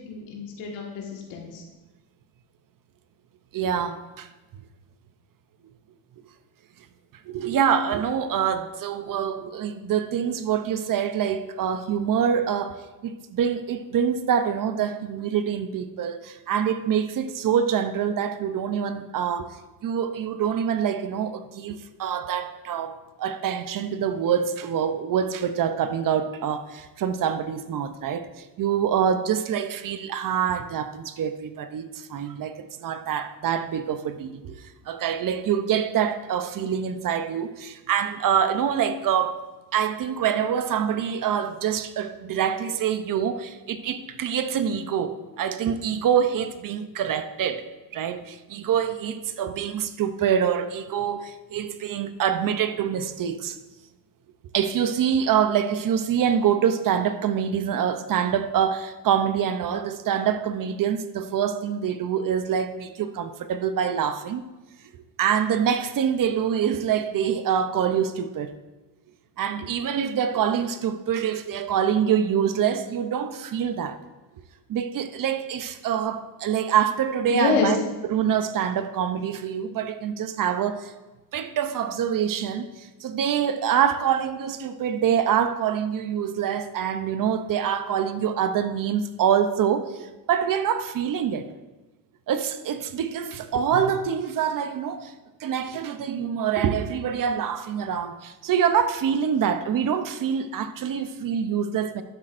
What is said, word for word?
instead of resistance. Yeah, yeah, uh, no, uh, so uh, like the things what you said, like uh, humor, uh, it's bring it brings that, you know, the humility in people, and it makes it so general that you don't even uh, you you don't even, like, you know, give uh, that uh, attention to the words wo- words which are coming out uh, from somebody's mouth, right? You uh, just like feel, ah, it happens to everybody, it's fine, like it's not that that big of a deal. Okay, like you get that uh, feeling inside you. And uh, you know, like uh, I think whenever somebody uh, just uh, directly say you, it, it creates an ego. I think ego hates being corrected, right? Ego hates uh, being stupid, or ego hates being admitted to mistakes. If you see uh, like if you see and go to stand up comedies, uh, stand up uh, comedy and all, the stand up comedians, the first thing they do is like make you comfortable by laughing, and the next thing they do is like they uh, call you stupid. And even if they're calling stupid, if they're calling you useless, you don't feel that. Because like if uh, like after today I might Yes, ruin a stand-up comedy for you, but you can just have a bit of observation. So they are calling you stupid, they are calling you useless, and you know, they are calling you other names also, but we are not feeling it. It's it's because all the things are, like, you know, connected with the humor, and everybody are laughing around, so you're not feeling that. We don't feel, actually feel useless when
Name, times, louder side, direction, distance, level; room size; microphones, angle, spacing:
voice 1, 0.1-1.6 77.3-77.7, left 5 dB, 90° left, 1.8 m, -27 dB
voice 2, 3.5-4.3 7.3-19.5 19.8-34.6 34.9-39.4 39.7-47.7 47.9-53.6 54.5-64.4 65.2-68.5 69.4-74.0 74.7-77.8 78.1-80.9 81.3-91.5 92.3-95.1 95.4-102.0, right 8 dB, 45° right, 0.6 m, -25 dB
12.0 x 7.4 x 2.5 m
cardioid pair, 95°, 47 cm